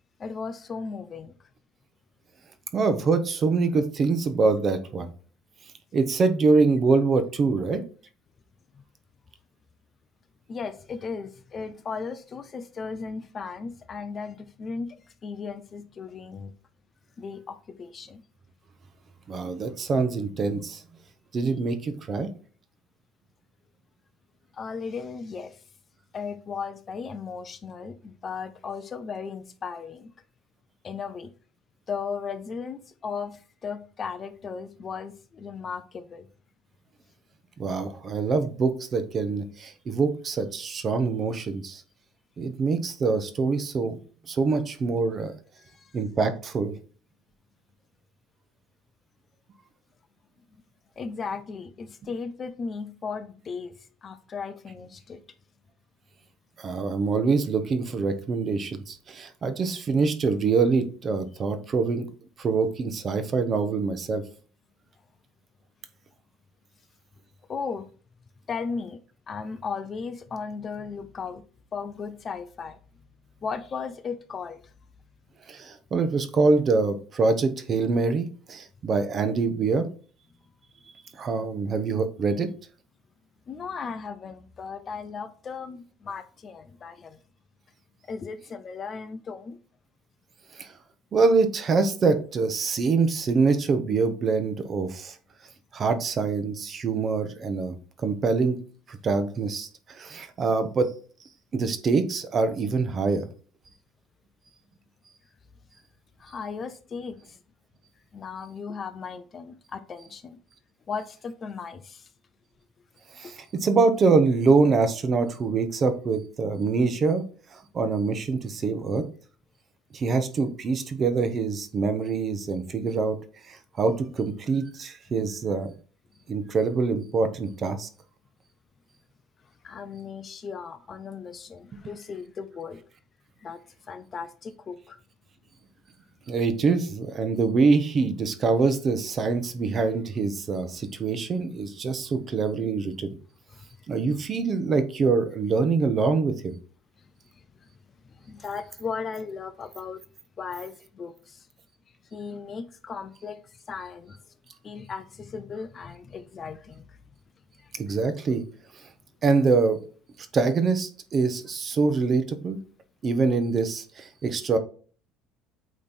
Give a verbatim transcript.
It was so moving. Oh, I've heard so many good things about that one. It's set during World War Two, right? Yes, it is. It follows two sisters in France and their different experiences during the occupation. Wow, that sounds intense. Did it make you cry? A little, yes. It was very emotional, but also very inspiring in a way. The resilience of the characters was remarkable. Wow, I love books that can evoke such strong emotions. It makes the story so so much more uh, impactful. Exactly. It stayed with me for days after I finished it. Uh, I'm always looking for recommendations. I just finished a really uh, thought-provoking provoking sci-fi novel myself. Oh, tell me. I'm always on the lookout for good sci fi. What was it called? Well, it was called uh, Project Hail Mary by Andy Weir. Um, have you read it? No, I haven't, but I love The Martian by him. Is it similar in tone? Well, it has that uh, same signature Weir blend of hard science, humor, and a compelling protagonist. Uh, but the stakes are even higher. Higher stakes. Now you have my atten- attention. What's the premise? It's about a lone astronaut who wakes up with amnesia on a mission to save Earth. He has to piece together his memories and figure out how to complete his uh, incredible important task. Amnesia on a mission to save the world. That's a fantastic hook. It is, and the way he discovers the science behind his uh, situation is just so cleverly written. Uh, you feel like you're learning along with him. That's what I love about Wire's books. He makes complex science feel accessible and exciting. Exactly. And the protagonist is so relatable, even in this extra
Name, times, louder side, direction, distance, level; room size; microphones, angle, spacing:
voice 1, 0.2-1.5 8.7-8.8 10.5-16.5 17.2-18.2 24.5-25.6 26.1-30.1 30.8-31.3 31.9-36.3 45.6-45.9 50.5-50.6 51.0-53.7 54.0-55.2 67.5-67.9 68.5-69.0 69.3-71.4 71.7-72.8 73.4-74.7 83.5-87.2 88.0-89.6 106.2-107.4 108.1-110.4 110.9-112.1 113.2-113.4 129.6-132.8 133.4-133.6 133.9-135.0 143.5-143.7 147.3-147.7 148.0-150.0 150.4-151.5 152.1-154.2 154.6-157.0 157.6-157.7, left 5 dB, 30° left, 0.5 m, -36 dB
voice 2, 2.7-5.1 5.9-7.8 19.3-20.8 21.3-22.3 37.6-41.8 42.4-44.0 44.3-45.3 45.9-46.7 56.6-62.1 62.4-64.2 75.5-79.9 81.2-82.5 90.5-90.7 91.1-95.2 95.7-98.6 98.9-100.9 101.5-103.3 113.1-117.2 117.5-119.0 119.9-123.2 123.5-125.7 126.3-127.9 136.3-143.1 143.9-146.6 157.7-158.4 159.2-159.8 160.3-162.6 163.0-164.6, right 4 dB, 30° right, 0.8 m, -25 dB
8.7 x 3.2 x 4.1 m
cardioid pair, 150°, 0 cm